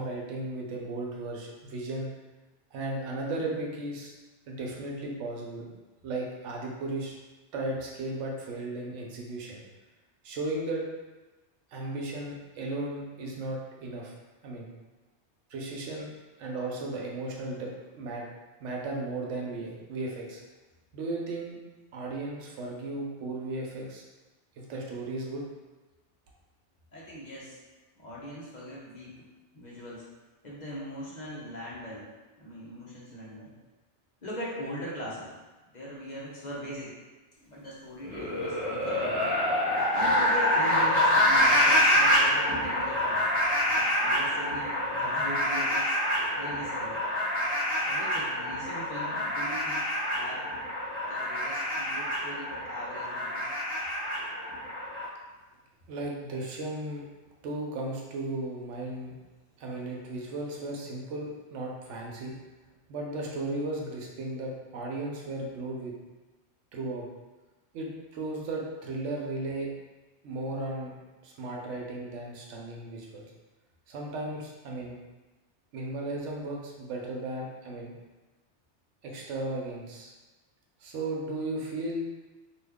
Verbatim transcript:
writing with a bold vers- vision, and another epic is definitely possible, like Adipurish tried scale but failed in execution, showing that ambition alone is not enough. I mean, precision and also the emotional depth mat- matter more than v- VFX. Do you think audience forgive poor V F X if the story is good? I think yes, audience forgive weak visuals if the emotional land well. I mean, emotions land well. Look at older classic. Their V F X were basic, but the storytelling was unforgettable. And today, filmmakers use V F X as a to deliver fast. A slow story Bollywood films rarely survive. With recent film, Dil Thi have the latest beautiful but average V F X. Like Drishyam two comes to mind. I mean, it visuals were simple, not fancy, but the story was gripping that audience were glued with throughout. It proves that thriller rely more on smart writing than stunning visuals. Sometimes, I mean, minimalism works better than, I mean, extravagance. So, do you feel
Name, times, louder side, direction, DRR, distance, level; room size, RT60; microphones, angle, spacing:
voice 1, 0.0-2.1 2.7-4.1 4.5-5.7 6.0-7.2 7.5-9.6 10.2-10.8 11.7-14.1 14.4-14.7 15.5-16.1 16.4-18.2 18.6-20.4 20.9-21.6 21.9-24.0 24.6-25.4 55.9-57.1 57.4-59.1 59.6-62.4 62.9-65.9 66.7-67.1 67.7-69.7 70.2-70.9 71.2-73.2 73.9-75.0 75.7-77.9 79.0-80.1 80.8-82.0, right 2 dB, 85° right, -2 dB, 1.0 m, -35 dB
voice 2, 26.9-27.6 28.0-29.3 29.5-30.1 30.4-32.1 32.4-33.5 34.2-35.3 35.7-36.9 37.4-39.3 39.9-43.3 43.7-46.0 46.3-47.0 47.8-50.5 51.0-53.4, equal, 45° left, -7 dB, 0.7 m, -40 dB
sound 1, 38.0-55.0, equal, 10° right, 1.0 m, -27 dB
3.0 x 2.3 x 3.5 m, 1.2 s
omnidirectional pair, 1.2 m